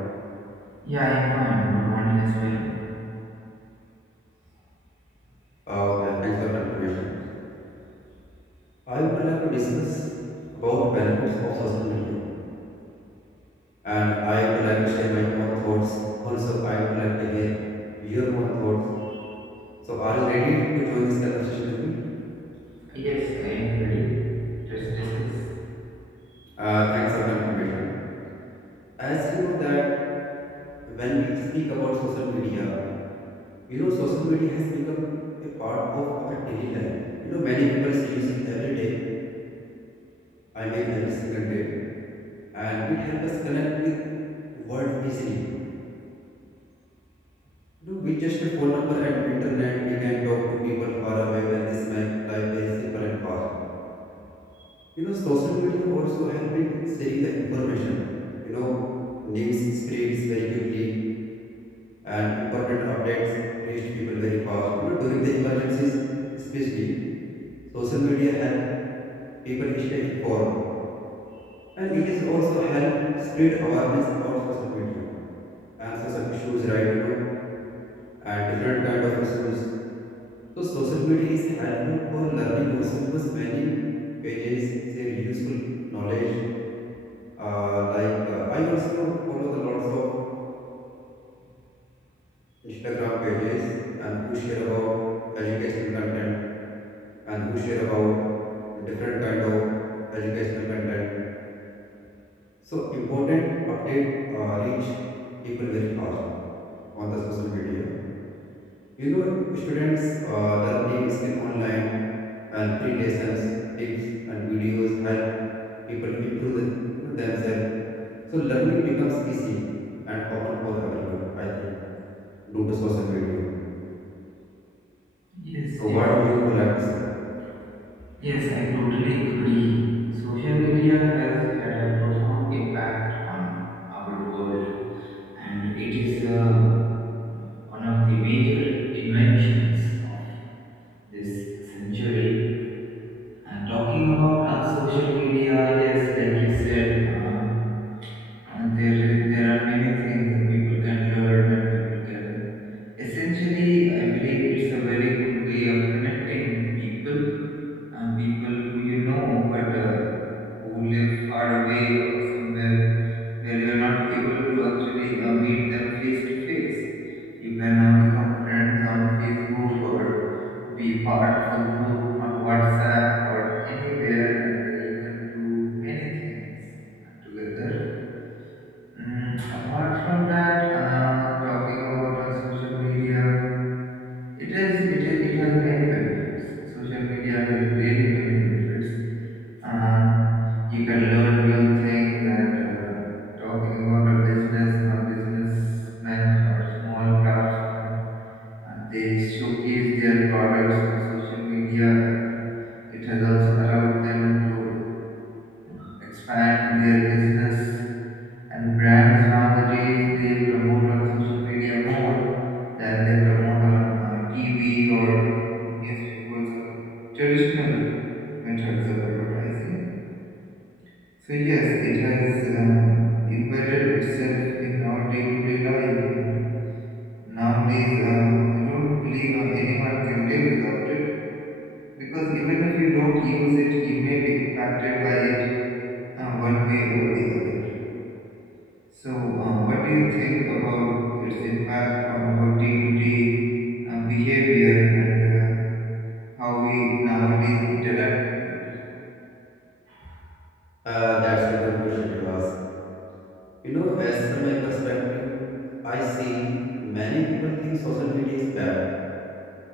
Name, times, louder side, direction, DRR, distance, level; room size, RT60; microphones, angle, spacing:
voice 1, 0.8-2.8 19.1-19.2 22.9-24.2 24.7-25.4 125.3-126.1 128.2-133.6 133.9-135.1 135.3-136.9 137.3-140.2 141.1-142.5 143.4-147.7 148.0-148.1 148.4-152.4 153.0-157.4 157.9-160.3 160.6-163.1 163.4-166.8 167.4-176.4 177.2-177.9 178.9-183.5 184.4-189.0 189.6-193.1 193.4-198.0 198.6-202.5 202.9-204.9 205.6-207.7 208.5-212.4 212.7-215.4 215.7-216.8 217.1-217.9 218.4-219.9 221.3-226.6 227.2-231.1 231.9-235.5 236.1-237.7 239.0-243.5 243.8-245.7 246.4-248.6 249.9-250.1, equal, 90° right, -9 dB, 1.2 m, -22 dB
voice 2, 5.7-7.1 8.9-10.0 10.5-12.2 13.8-17.5 18.0-18.8 19.9-21.9 26.6-27.9 29.0-29.8 30.9-32.8 33.7-35.1 35.4-36.9 37.2-38.9 40.5-41.7 42.5-44.0 44.5-45.4 47.8-53.4 55.0-56.7 57.0-58.0 58.4-58.8 59.2-60.9 62.0-63.2 63.6-65.9 66.5-66.9 67.7-68.6 69.4-70.5 71.8-75.1 75.8-77.2 78.2-79.6 80.6-83.7 84.2-84.6 84.9-85.6 85.8-86.4 87.4-90.1 92.6-93.6 94.0-94.9 95.3-96.3 97.2-98.1 98.7-99.6 100.1-101.1 102.7-104.0 104.3-104.9 105.4-106.1 106.9-107.9 109.0-109.3 109.5-111.9 112.5-113.4 113.8-113.9 114.3-115.2 115.9-116.7 116.9-117.6 118.3-119.6 120.1-121.7 122.5-123.4 125.8-127.0 250.8-252.4 253.6-255.4 255.8-256.5 256.8-258.8, equal, 40° left, -9 dB, 1.0 m, -25 dB
5.4 x 2.4 x 2.6 m, 2.9 s
head